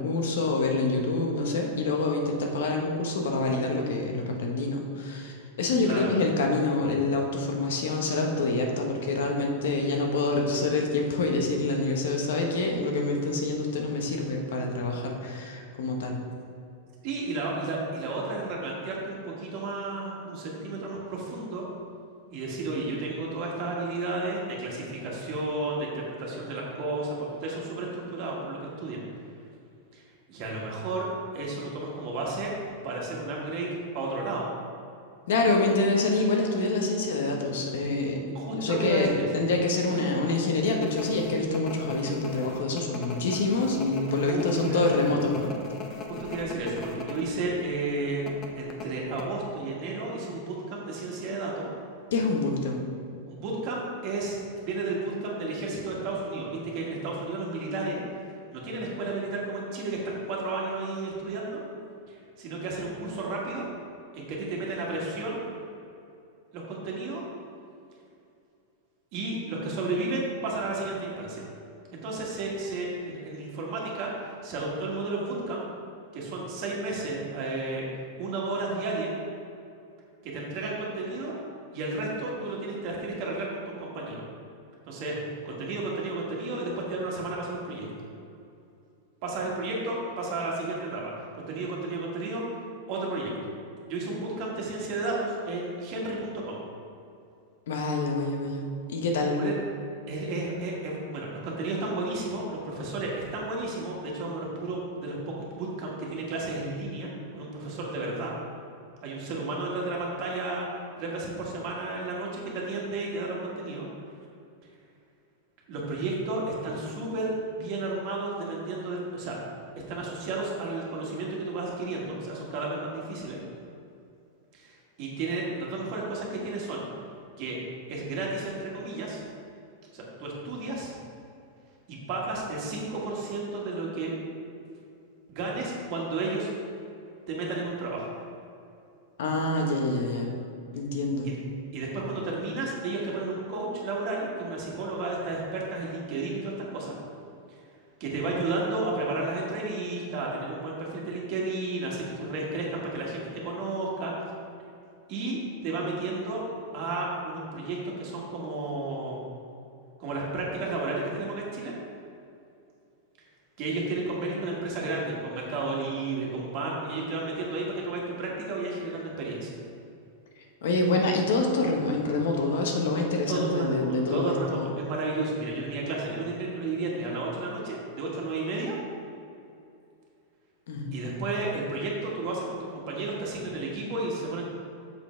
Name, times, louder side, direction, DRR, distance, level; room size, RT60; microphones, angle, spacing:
voice 1, 0.0-16.2 35.3-38.2 38.5-45.5 52.1-52.8 97.7-99.5 139.2-140.4 140.7-141.3 170.6-174.7 180.7-180.9, left 3 dB, 75° left, 2 dB, 1.1 m, -26 dB
voice 2, 17.0-21.7 22.3-29.0 29.9-30.0 30.3-32.5 32.8-34.5 38.3-39.3 39.9-40.0 44.3-45.1 46.2-48.3 48.6-51.7 53.3-54.4 54.6-58.0 58.5-61.6 62.1-63.7 64.1-65.4 66.5-67.2 69.1-71.5 71.9-75.6 76.1-77.9 78.2-79.1 80.2-81.4 81.7-84.2 84.9-87.9 89.2-92.4 92.9-93.5 93.9-96.6 99.4-99.5 100.1-108.3 109.0-110.7 111.0-113.9 115.7-119.4 119.9-123.4 124.5-126.8 127.4-127.6 127.9-129.2 129.9-130.9 131.9-134.2 135.3-136.5 137.3-138.1 141.2-141.4 141.7-147.0 147.5-147.6 148.0-154.3 155.1-156.4 156.7-159.2 160.0-161.7 163.6-169.6 173.3-178.8 180.9-184.4, right 2 dB, 40° right, -3 dB, 1.7 m, -32 dB
sound 1, 40.6-47.2 47.5-47.7 48.3-49.3, left 3 dB, 25° left, 0.7 m, -39 dB
6.9 x 5.4 x 4.5 m, 2.6 s
supercardioid pair, 160°, 0 cm